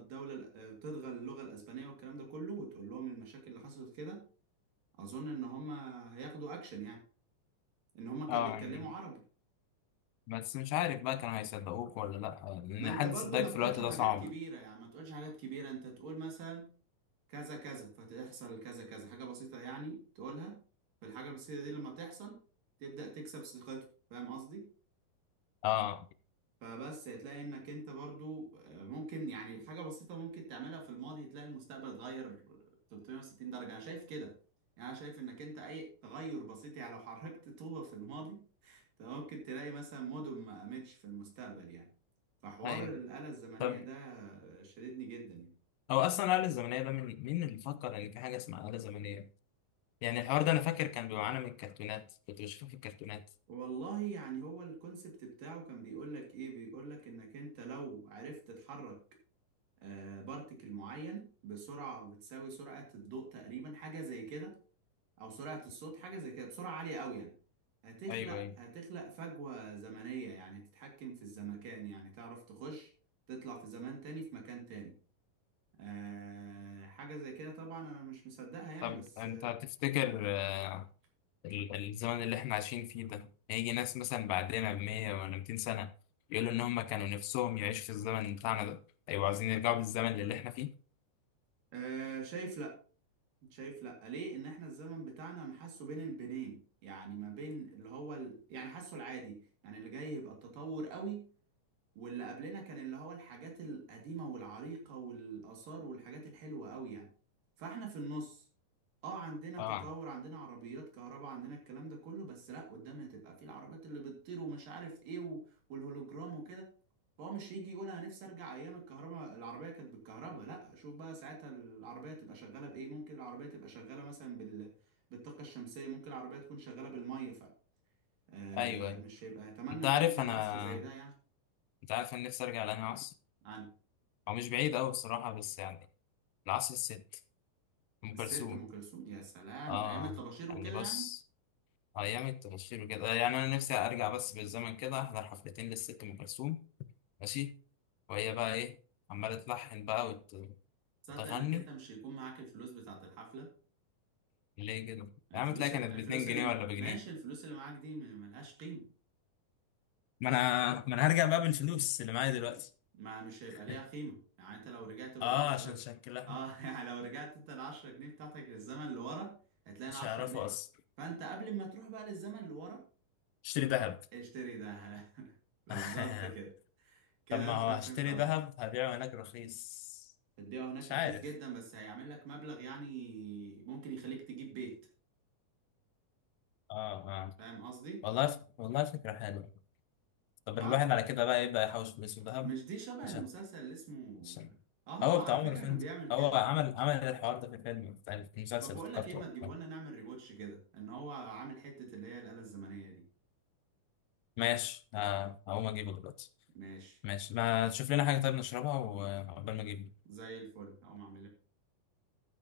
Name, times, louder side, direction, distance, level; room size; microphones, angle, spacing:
voice 1, 0.0-4.2 5.0-7.0 8.0-9.2 12.8-16.7 17.3-20.6 21.0-22.4 22.8-24.7 26.6-32.6 32.9-34.4 34.8-41.9 42.4-45.5 53.5-59.0 59.8-64.6 65.2-67.4 67.8-72.9 73.3-75.0 75.8-79.5 91.7-92.8 93.5-101.3 102.0-107.1 107.6-108.4 109.0-116.7 117.2-124.7 125.1-127.5 128.3-131.1 133.4-133.7 138.1-141.1 151.0-153.5 155.3-158.9 162.9-165.8 166.2-169.4 169.7-170.5 171.0-172.8 174.1-175.3 175.7-176.5 176.8-178.3 180.4-184.8 187.4-188.1 190.6-190.8 192.4-194.6 194.9-196.4 198.6-203.1 206.6-207.0 210.1-211.3, right 4 dB, 80° right, 3.9 m, -44 dB
voice 2, 8.3-8.8 10.3-14.3 25.6-26.1 42.6-42.9 43.6-43.8 45.9-49.3 50.0-53.2 68.1-68.5 78.8-80.9 81.4-85.9 86.3-88.8 89.1-90.7 109.6-109.9 128.6-129.0 129.8-130.8 131.9-133.1 134.3-135.8 136.5-137.0 138.0-138.6 139.7-140.1 140.6-141.2 142.0-146.6 147.2-147.5 148.1-148.8 149.1-150.5 151.2-151.6 154.6-157.0 160.2-162.7 163.7-163.8 165.2-166.4 169.9-170.7 173.4-174.0 175.7-176.3 177.3-180.1 180.9-181.2 186.7-187.3 188.0-189.5 190.5-192.5 193.1-193.2 194.3-194.5 195.0-195.9 196.1-199.5 204.4-206.3 207.0-209.9, left 14 dB, 85° left, 2.2 m, -34 dB
12.5 x 9.1 x 2.8 m
omnidirectional pair, 3.8 m